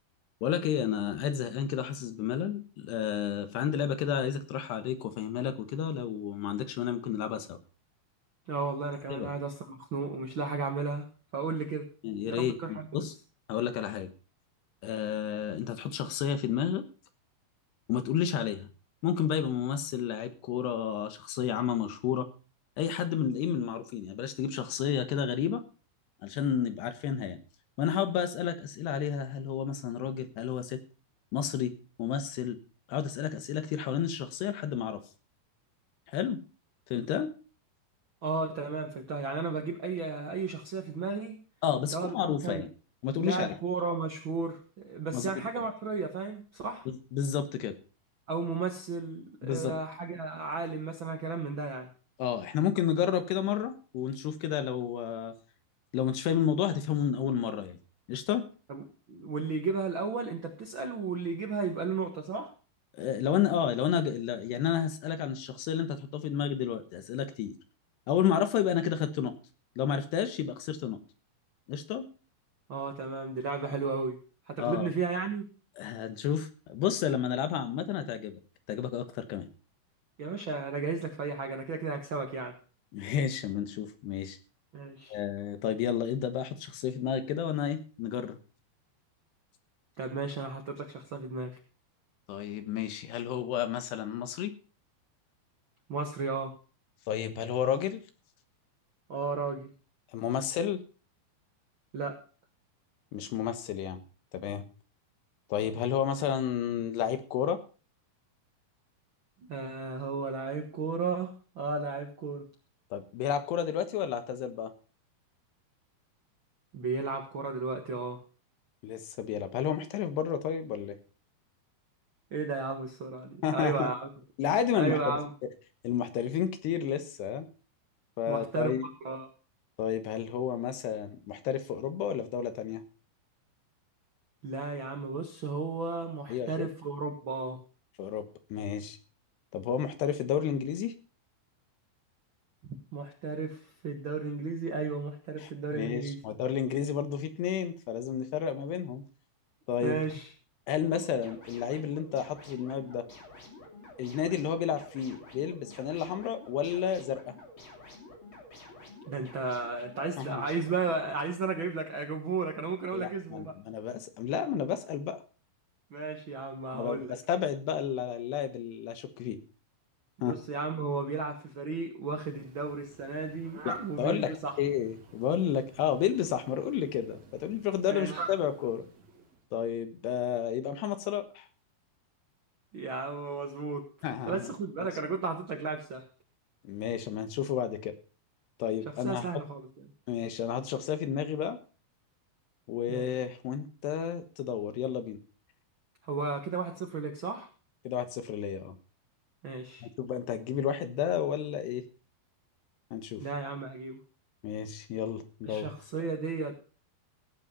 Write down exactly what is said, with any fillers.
بقول لك ايه، انا قاعد زهقان كده حاسس بملل. آه فعندي لعبه كده عايزك تطرحها عليك وافهمها لك وكده، لو ما عندكش مانع ممكن نلعبها سوا. اه والله انا ايه كمان بقى؟ قاعد اصلا مخنوق ومش لاقي حاجه اعملها، فقول لي كده. يعني يا يا رب ريت. تقترح عليا. بص هقول لك على حاجه. آه انت هتحط شخصيه في دماغك وما تقوليش عليها. ممكن بقى يبقى ممثل، لاعب كوره، شخصيه عامه مشهوره، اي حد من الايه من المعروفين. يعني بلاش تجيب شخصيه كده غريبه علشان نبقى عارفينها يعني. وانا حابب بقى اسالك اسئله عليها، هل هو مثلا راجل، هل هو ست، مصري، ممثل. اقعد اسالك اسئله كتير حوالين الشخصيه لحد ما اعرفها. حلو. فهمت. اه تمام فهمتها، يعني انا بجيب اي اي شخصيه في دماغي، اه بس تكون سواء معروفه كان يعني وما تقوليش لاعب عليها. كوره مشهور، بس يعني مظبوط. حاجه مصريه، فاهم صح؟ بالظبط كده. او ممثل، آه، بالظبط. حاجه عالم مثلا، كلام من ده يعني. اه احنا ممكن نجرب كده مره ونشوف كده، لو لو مش فاهم الموضوع هتفهمه من اول مره يعني. قشطه. طب واللي يجيبها الاول انت بتسال، واللي يجيبها يبقى له نقطه، صح؟ آه، لو انا اه لو انا لا، يعني انا هسالك عن الشخصيه اللي انت هتحطها في دماغك دلوقتي اسئله كتير. اول ما اعرفها يبقى انا كده خدت نقطه، لو ما عرفتهاش يبقى خسرت نقطه. قشطه. اه تمام، دي لعبه حلوه قوي، هتغلبني اه فيها يعني. هنشوف. بص لما نلعبها عامه هتعجبك هتعجبك اكتر كمان. يا باشا انا جاهز لك في اي حاجه، انا كده كده هكسبك يعني. ماشي اما نشوف. ماشي. ماشي. آه طيب يلا ابدأ بقى، حط شخصية في دماغك كده وانا ايه نجرب. طب ماشي، انا حطيت لك شخصيه في دماغي. طيب ماشي، هل هو مثلا مصري؟ مصري اه. طيب هل هو راجل؟ اه راجل. ممثل؟ لا. مش ممثل يعني، تمام. طيب هل هو مثلا لعيب كورة؟ آه هو لعيب كورة، اه لعيب كورة. طيب بيلعب كورة دلوقتي ولا اعتزل بقى؟ بيلعب كورة دلوقتي اه. لسه بيلعب. هل هو محترف بره طيب ولا ايه؟ ايه ده يا عم السرعة دي، ايوه يا عم. لا عادي، ما ايوه يا المحترف عم. المحترفين كتير لسه. محترف فطيب. بره. طيب هل هو مثلا محترف في أوروبا ولا في دولة تانية؟ لا يا عم، بص هو هي محترف في أوروبا. اوروبا اه. في أوروبا ماشي. طب هو محترف في الدوري الإنجليزي؟ محترف في الدوري الانجليزي، ايوه محترف في الدوري ماشي، هو الانجليزي. الدوري الإنجليزي برضه فيه اتنين فلازم نفرق ما بينهم. طيب ماشي. هل مثلا اللعيب اللي أنت حاطه في دماغك ده النادي اللي هو بيلعب فيه بيلبس فانيلا حمراء ولا زرقاء؟ ده انت انت عايز عايز بقى عايز انا جايب لك اجيبه لك، انا ممكن اقول لك لا ما اسمه أنا ما بقى. أنا بسأل، لا ما أنا بسأل بقى. ماشي يا عم ما ب- هقول لك. بستبعد بقى اللاعب اللي أشك فيه. ها. بص يا عم، هو بيلعب في فريق واخد الدوري السنة دي لا بقول وبيلبس لك أحمر. ايه، بقول لك اه بيلبس احمر، قول لي كده فتقول لي بياخد دوري مش ماشي. متابع كوره. طيب آه يبقى محمد صلاح. يا عم مظبوط، بس خد بالك أنا ماشي. كنت حاطط لك لاعب سهل. ماشي ما هنشوفه بعد كده. طيب شخصية انا سهلة هحط. خالص يعني. ماشي انا هحط شخصيه في دماغي بقى و... ماشي. وانت تدور، يلا بينا. هو كده واحد صفر ليك صح؟ كده واحد صفر ليا اه. ماشي. هنشوف بقى انت هتجيب الواحد ده ولا ايه. هنشوف. لا يا عم هجيبه. ماشي يلا دور. الشخصية ديت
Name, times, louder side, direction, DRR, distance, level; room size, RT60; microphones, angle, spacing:
voice 1, 0.4-7.6 9.1-9.3 12.0-13.1 13.5-14.1 14.8-16.9 17.9-18.7 19.0-22.3 22.8-25.6 26.2-27.4 27.8-30.8 31.3-31.7 32.0-32.6 32.9-35.0 36.1-36.4 36.9-37.3 41.6-42.7 43.0-43.6 45.1-45.4 46.9-47.8 49.4-49.8 52.2-55.3 55.9-57.8 58.1-58.5 63.0-67.6 68.1-69.3 69.8-71.0 71.7-72.1 74.6-74.9 75.8-78.4 78.7-79.5 82.9-84.4 85.1-88.4 92.3-94.5 97.1-98.0 100.1-100.8 103.1-104.0 104.3-104.7 105.5-107.6 112.9-114.7 118.8-121.0 123.4-123.9 124.4-125.2 125.8-127.5 128.2-128.8 129.8-132.8 136.3-136.7 138.0-138.2 138.5-139.0 139.5-140.9 145.7-149.0 149.7-150.0 150.7-153.0 154.0-157.3 160.2-160.4 162.9-165.2 166.7-169.4 170.2-170.4 173.7-178.9 179.5-181.5 184.0-184.5 184.8-184.9 186.6-187.9 188.6-189.3 190.1-191.6 192.7-195.2 197.8-198.7 199.8-201.9 202.9-203.3 204.4-205.7, left 9 dB, 80° left, 10 dB, 3.4 m, -31 dB
voice 2, 8.5-11.1 11.3-11.9 12.3-13.0 38.2-41.4 41.9-42.1 42.4-42.6 43.2-46.8 48.3-51.9 58.7-58.8 59.1-62.5 72.7-74.2 74.5-75.5 80.2-82.6 84.7-85.2 90.0-91.6 95.9-96.6 99.1-99.7 101.9-102.3 109.5-112.5 116.7-118.2 122.3-124.1 124.7-125.3 128.3-129.3 134.4-137.6 142.9-146.2 149.8-150.3 159.1-163.5 165.9-167.1 170.2-174.6 177.9-178.2 182.7-183.9 184.3-186.0 189.0-189.7 192.9-193.1 196.0-197.5 199.4-199.9 203.2-204.0 205.5-206.6, right 4 dB, 80° right, 4 dB, 1.1 m, -34 dB
sound 1, 150.9-161.0, left 3 dB, 35° left, 3.5 m, -50 dB
Fowl, 172.1-179.4, right 3 dB, 45° right, 3.5 m, -46 dB
16.5 x 8.6 x 5.4 m, 0.36 s
omnidirectional pair, 4.7 m